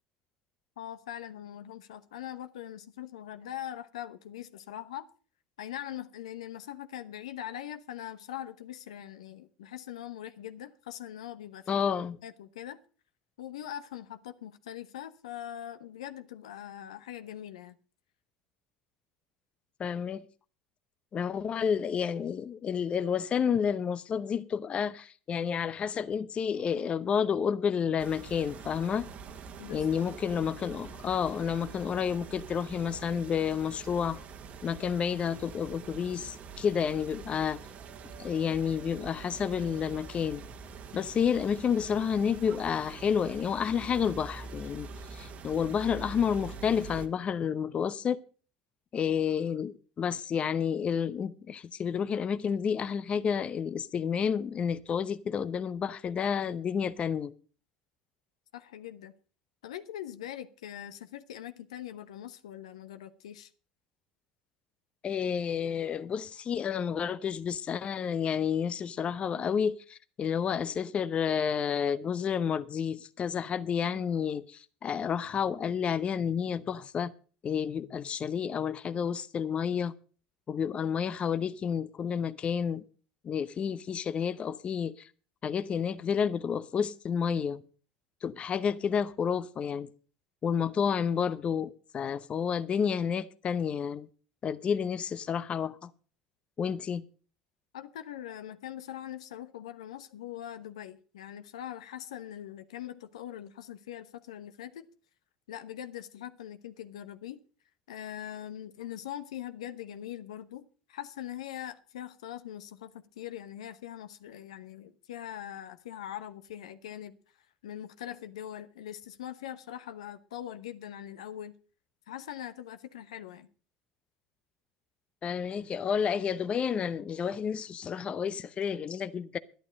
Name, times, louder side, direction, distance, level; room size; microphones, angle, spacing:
voice 1, 0.8-5.1 5.6-11.8 12.2-12.8 13.4-17.7 29.6-30.0 58.5-59.1 59.6-63.5 97.7-104.9 105.5-107.4 107.9-117.2 117.6-121.5 122.1-123.5, left 11 dB, 80° left, 0.9 m, -42 dB
voice 2, 11.7-12.2 19.8-20.2 21.1-29.1 29.7-34.2 34.6-37.6 38.2-40.4 40.9-48.2 48.9-57.3 65.0-77.1 77.4-79.9 80.5-82.8 83.2-85.1 85.4-87.6 88.2-89.9 90.4-94.1 94.4-95.9 96.6-97.0 125.2-129.4, left 7 dB, 35° left, 0.8 m, -30 dB
sound 1, 28.0-47.1, right 5 dB, 45° right, 1.5 m, -45 dB
11.5 x 11.0 x 5.2 m
hypercardioid pair, 80°, 3 cm